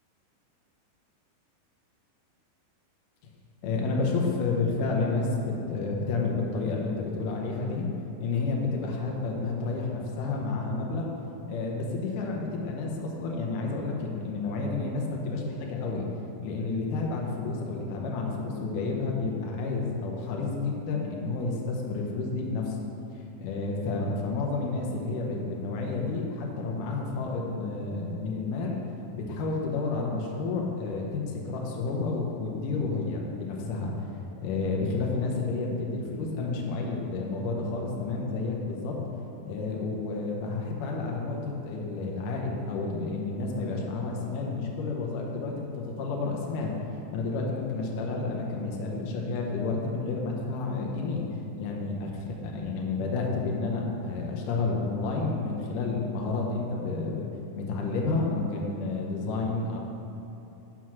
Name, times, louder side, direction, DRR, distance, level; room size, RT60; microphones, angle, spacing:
voice 1, 3.6-7.9 8.2-11.1 11.5-16.1 16.4-22.9 23.4-28.8 29.1-33.9 34.4-39.0 39.4-46.8 47.1-51.3 51.6-59.8, left 3 dB, 70° left, -1 dB, 2.4 m, -30 dB
7.7 x 6.3 x 5.9 m, 2.9 s
omnidirectional pair, 4.2 m